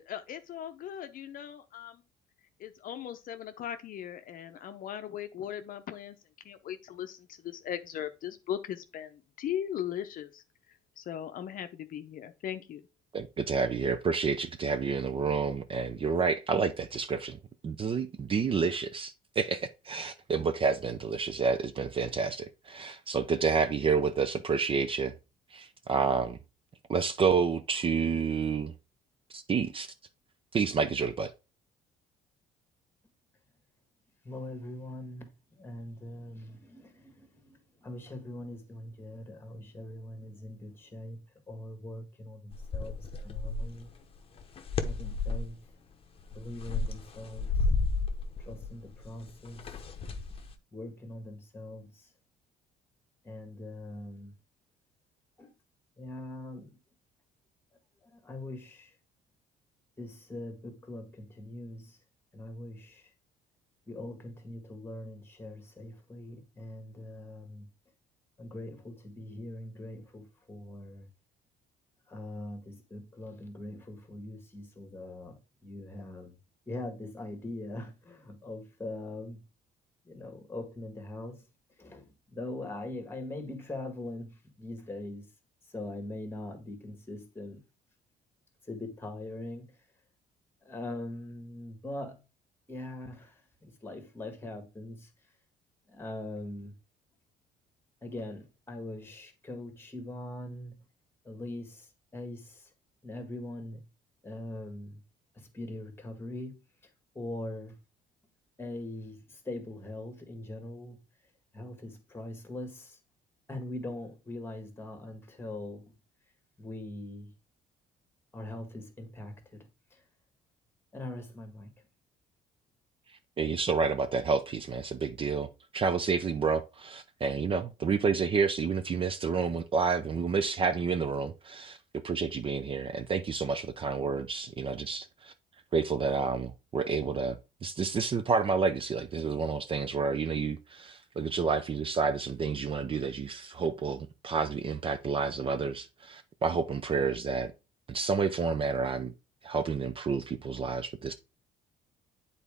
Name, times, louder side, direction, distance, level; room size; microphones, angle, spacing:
voice 1, 0.0-2.0 2.6-6.2 6.4-12.8, left 10 dB, 55° left, 0.6 m, -39 dB
voice 2, 13.1-17.4 17.6-25.1 25.5-26.4 26.9-28.7 29.3-29.9 30.5-31.3 123.4-125.5 125.7-135.1 135.7-147.5 147.9-149.1 149.4-151.1, right 5 dB, 30° right, 0.5 m, -29 dB
voice 3, 34.2-43.9 44.8-45.6 46.3-47.5 48.4-49.8 50.7-52.1 53.2-54.3 55.4-55.5 56.0-56.8 58.0-59.0 60.0-62.0 62.3-63.1 63.9-67.7 68.4-71.1 72.1-76.4 76.7-79.4 80.0-81.4 81.8-85.3 85.6-87.6 88.6-89.8 90.6-92.2 92.7-95.1 95.9-96.7 98.0-100.8 101.2-102.7 103.0-103.8 104.2-105.0 105.3-106.9 107.1-107.8 108.6-111.0 111.5-113.0 113.5-115.9 116.6-117.3 118.3-120.0 120.9-121.7, left 1 dB, 15° left, 1.6 m, -42 dB
sound 1, 42.5-43.8 44.4-45.5 46.2-50.5, left 3 dB, 35° left, 0.9 m, -32 dB
8.1 x 4.1 x 3.5 m
cardioid pair, 110°, 17 cm